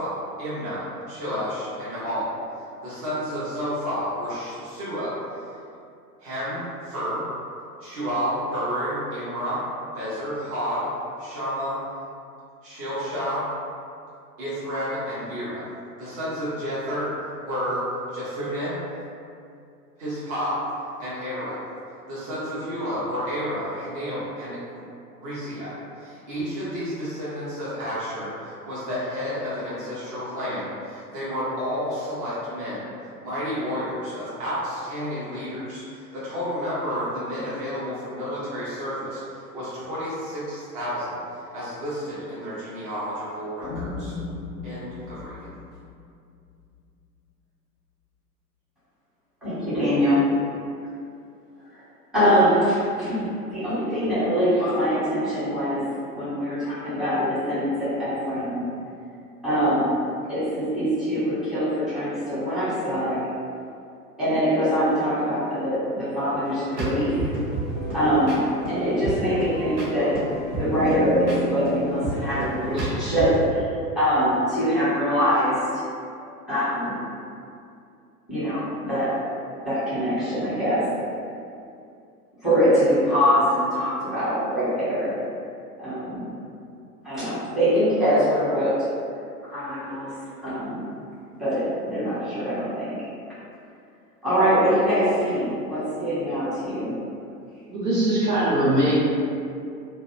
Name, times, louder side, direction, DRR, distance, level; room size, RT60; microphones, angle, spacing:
voice 1, 0.0-5.2 6.2-7.3 7.8-9.6 9.9-10.9 11.2-11.8 12.6-13.5 14.4-15.7 16.0-17.1 17.4-18.8 20.0-20.6 21.0-21.6 22.1-24.9 25.2-44.1 44.6-45.6, equal, 25° right, -10 dB, 0.5 m, -31 dB
sound 1, 43.6-46.7, left 3 dB, 30° left, 0.5 m, -36 dB
voice 2, 49.4-50.2 52.1-55.8 56.1-58.6 59.4-60.0 60.3-63.2 64.2-67.3 67.9-70.1 70.5-73.6 73.9-75.8 76.5-77.0 78.3-79.2 79.6-80.9 82.4-85.1 85.8-86.3 87.0-88.7 89.4-90.1 90.4-90.8 91.4-92.9 94.2-97.0, equal, ahead, -14 dB, 0.9 m, -23 dB
sound 2, 66.4-73.4, right 1 dB, 45° right, 1.0 m, -30 dB
voice 3, 97.7-98.9, right 1 dB, 80° right, -8 dB, 1.0 m, -21 dB
2.3 x 2.0 x 2.8 m, 2.4 s
figure-of-eight pair, 100°, 47 cm